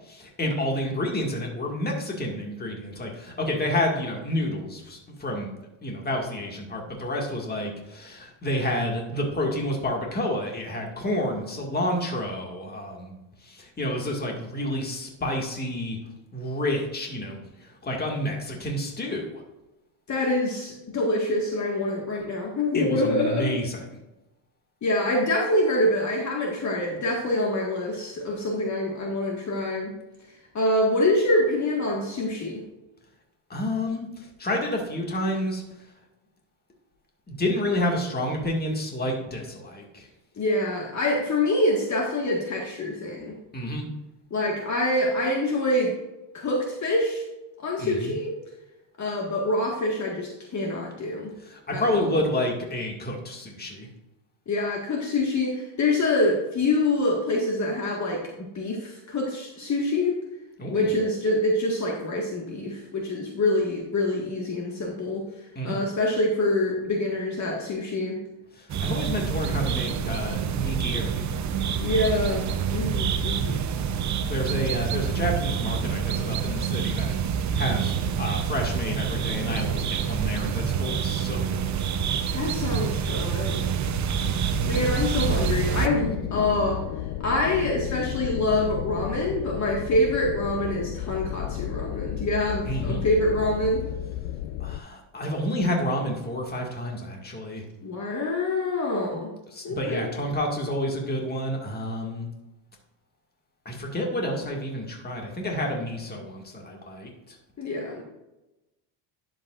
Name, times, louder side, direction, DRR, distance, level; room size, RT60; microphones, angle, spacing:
voice 1, 0.0-5.5 5.8-13.1 13.4-16.0 16.3-19.4 22.7-23.8 33.5-35.6 37.3-40.1 43.5-43.8 47.8-48.1 51.4-53.9 60.6-61.0 65.6-65.8 68.6-71.3 74.3-77.1 77.6-81.9 86.1-86.2 92.7-93.0 94.6-97.7 99.5-102.3 103.7-107.4, left 1 dB, 20° left, 1 dB, 2.1 m, -29 dB
voice 2, 20.1-23.5 24.8-29.9 30.5-32.6 40.4-43.4 44.3-45.9 46.3-47.2 47.6-48.3 49.0-51.3 51.7-52.1 54.5-60.2 60.7-65.2 65.6-68.2 71.8-73.6 82.3-83.7 84.7-86.8 87.2-93.9 97.8-99.3 99.6-100.1 107.6-108.0, left 1 dB, 35° left, -1 dB, 1.8 m, -25 dB
ambience forest stepanovo province, 68.7-85.9, right 7 dB, 35° right, 0.8 m, -27 dB
sound 1, 84.5-94.8, left 13 dB, 55° left, 0.6 m, -33 dB
10.5 x 7.4 x 2.5 m, 0.99 s
supercardioid pair, 110°, 50 cm